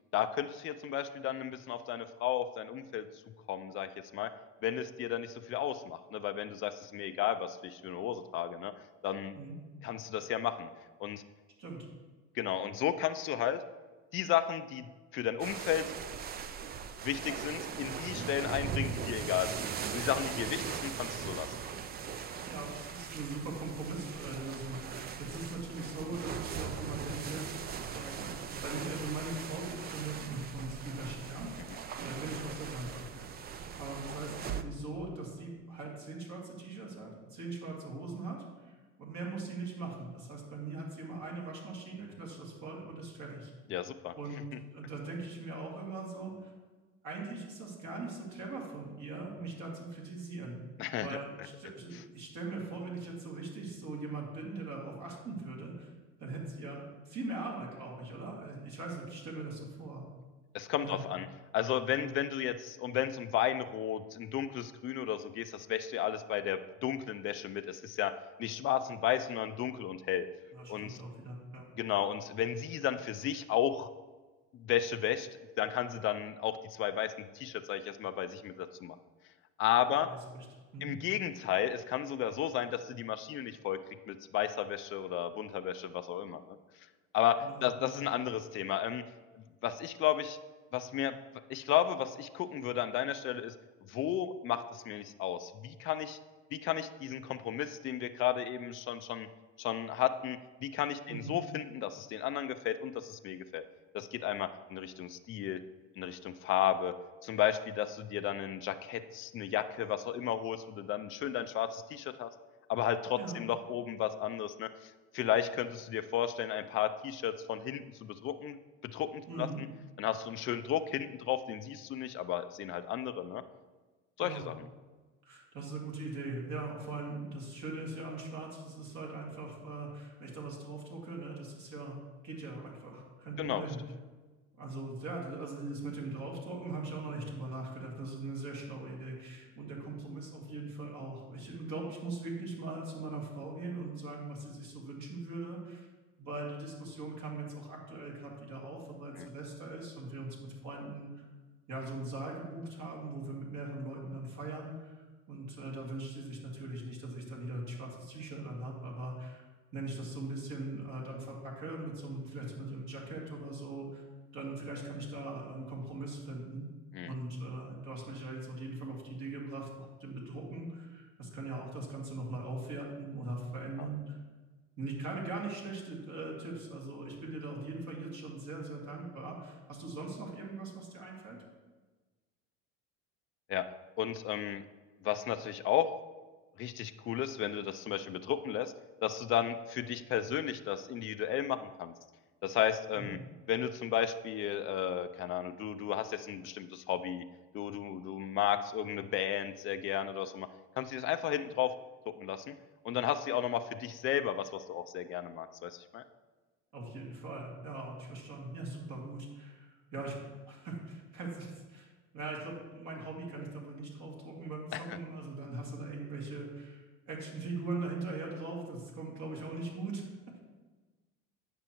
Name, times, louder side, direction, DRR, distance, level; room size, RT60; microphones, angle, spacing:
voice 1, 0.1-3.1 3.5-4.3 4.6-8.7 9.0-9.4 9.8-10.7 11.0-11.2 12.3-13.6 14.1-14.9 15.1-16.0 17.0-19.7 19.9-21.5 43.7-44.1 50.8-51.2 60.5-61.3 61.5-68.1 68.4-70.3 70.7-71.0 71.8-73.9 74.5-75.3 75.6-79.0 79.6-80.1 80.8-83.8 84.1-86.6 87.1-89.0 89.6-90.4 90.7-91.2 91.5-93.5 93.9-96.2 96.5-99.3 99.6-103.6 103.9-105.6 106.0-106.9 107.2-112.3 112.7-119.7 120.0-123.4 124.2-124.7 133.4-133.7 149.2-149.3 166.9-167.1 183.5-183.7 184.0-184.6 185.0-185.9 186.6-188.7 189.0-191.9 192.4-193.2 193.5-197.2 197.5-200.5 200.8-201.7 202.1-202.6 202.8-206.0 214.7-215.0, left 11 dB, 35° left, 10 dB, 0.4 m, -33 dB
sound 1, 15.4-34.6, right 7 dB, 30° right, 0.4 m, -40 dB
voice 2, 22.4-33.3 33.8-43.5 44.2-46.5 47.0-50.6 51.0-55.9 56.2-60.0 60.8-61.0 62.0-62.1 70.5-71.6 79.9-80.4 80.7-80.9 87.4-87.7 101.1-101.3 113.2-113.4 119.3-119.6 124.2-124.5 125.2-133.8 134.5-145.9 146.2-151.2 151.7-159.5 159.7-164.0 164.3-166.7 167.0-174.2 174.8-181.4 192.9-193.1 206.7-210.2 210.4-220.0, right 3 dB, 50° right, -2 dB, 2.2 m, -41 dB
8.9 x 6.0 x 2.9 m, 1.3 s
supercardioid pair, 90°, 35 cm